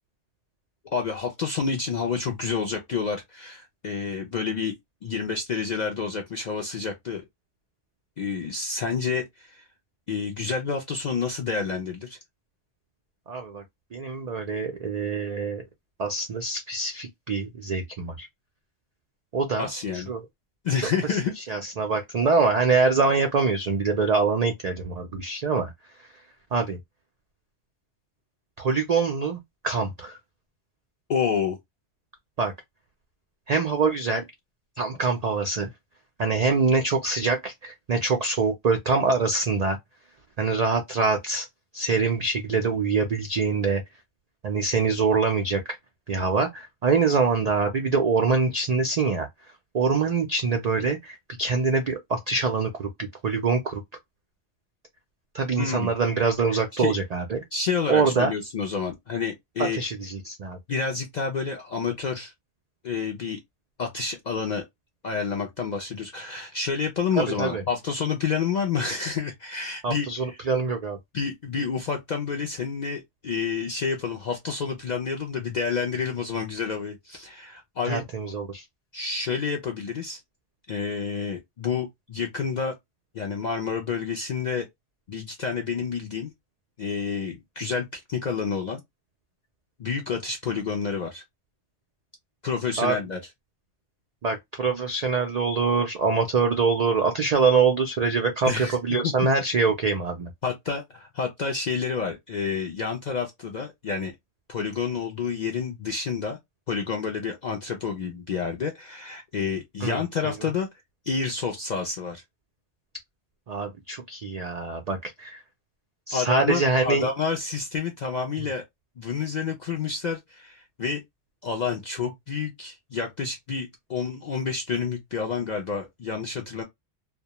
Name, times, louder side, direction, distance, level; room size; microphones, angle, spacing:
voice 1, 0.9-4.7 5.0-7.2 8.2-9.6 10.1-12.2 19.6-20.1 20.6-21.6 31.1-31.6 55.6-55.9 56.5-56.9 57.5-59.8 60.7-62.3 62.8-63.4 63.8-64.6 65.0-70.5 71.1-78.0 78.9-80.2 80.7-82.7 83.1-84.7 85.1-86.3 86.8-88.8 89.8-91.2 92.4-93.2 98.4-98.8 99.0-99.3 100.4-104.1 104.5-106.4 106.7-110.7 111.1-112.2 116.1-118.6 119.0-121.0 121.4-126.6, left 5 dB, 60° left, 0.4 m, -29 dB
voice 2, 13.3-13.6 13.9-15.6 16.0-18.3 19.3-19.7 19.9-20.2 21.5-25.7 26.5-26.8 28.6-30.2 32.4-32.5 33.5-34.3 34.8-35.7 36.2-39.8 40.4-41.5 41.7-43.8 44.4-45.6 46.1-49.3 49.7-52.9 53.2-53.8 55.3-57.4 57.9-58.3 59.6-60.6 67.4-67.6 69.8-71.0 77.9-78.6 92.8-93.0 94.2-98.5 98.8-100.3 109.8-110.5 113.5-115.4 116.1-117.1, right 4 dB, 70° right, 0.3 m, -24 dB
2.2 x 2.2 x 2.8 m
omnidirectional pair, 1.2 m